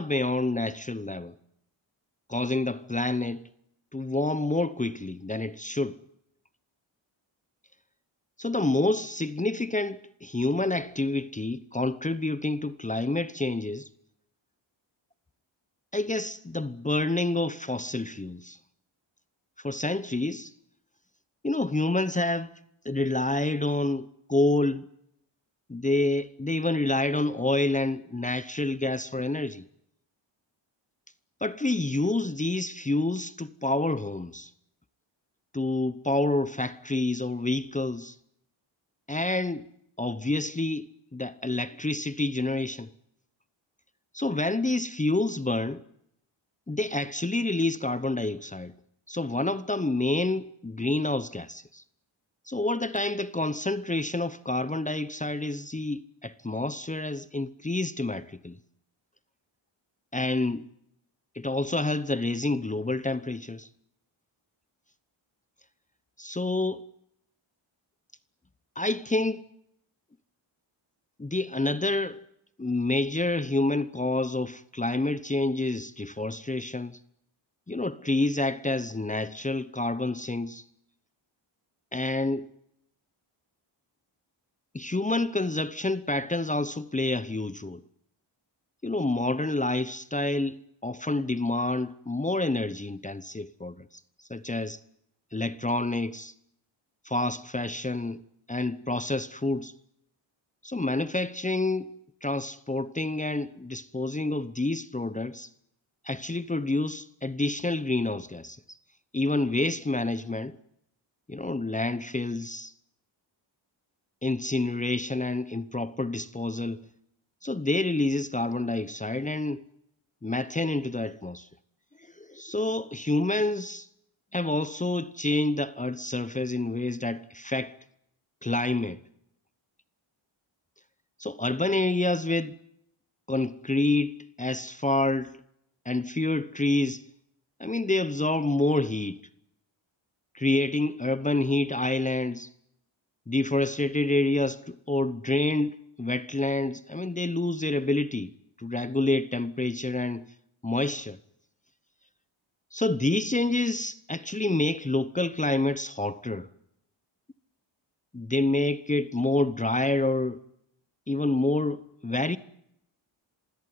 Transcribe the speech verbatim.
beyond natural level, causing the planet to warm more quickly than it should. So, the most significant human activity contributing to climate change is, I guess, the burning of fossil fuels. For centuries, you know, humans have relied on coal, they, they even relied on oil and natural gas for energy. But we use these fuels to power homes, to power factories or vehicles, and obviously the electricity generation. So when these fuels burn, they actually release carbon dioxide. So one of the main greenhouse gases. So over the time, the concentration of carbon dioxide in the atmosphere has increased dramatically, and it also helps the raising global temperatures. So I think the another major human cause of climate change is deforestation. You know, trees act as natural carbon sinks, and human consumption patterns also play a huge role. You know, modern lifestyle often demand more energy intensive products such as electronics, fast fashion, and processed foods. So manufacturing, transporting, and disposing of these products actually produce additional greenhouse gases. Even waste management, you know, landfills, incineration, and improper disposal, so they releases carbon dioxide and methane into the atmosphere. So humans have also changed the earth's surface in ways that affect climate. So urban areas with concrete, asphalt, and fewer trees, I mean, they absorb more heat, creating urban heat islands. Deforested areas or drained wetlands, I mean, they lose their ability to regulate temperature and moisture. So these changes actually make local climates hotter. They make it more drier or even more varied.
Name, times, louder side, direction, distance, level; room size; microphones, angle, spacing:
voice 1, 0.0-1.4 2.3-3.5 3.9-6.0 8.4-13.9 15.9-18.6 19.6-20.5 21.4-22.5 22.8-24.9 25.7-29.6 31.4-34.5 35.5-38.2 39.1-39.7 40.0-42.9 44.1-45.8 46.7-48.7 49.1-51.8 52.5-58.6 60.1-60.6 61.3-63.7 66.2-66.8 68.8-69.5 71.2-72.2 72.6-77.0 77.7-80.6 81.9-82.5 84.7-87.8 88.8-93.9 94.3-94.8 95.3-96.3 97.0-98.2 98.5-99.7 100.6-101.9 102.2-105.5 106.0-108.6 109.1-110.6 111.3-112.7 114.2-116.8 117.4-119.6 120.2-121.5 122.2-123.9 124.3-127.8 128.4-129.0 131.2-132.5 133.3-135.4 135.8-137.0 137.6-139.2 140.3-142.5 143.3-148.3 148.6-150.3 150.6-151.2 152.7-156.5 158.1-160.4 161.1-162.4, left 2 dB, 15° left, 0.9 m, -28 dB
27.0 x 16.5 x 9.6 m
cardioid pair, 85°, 49 cm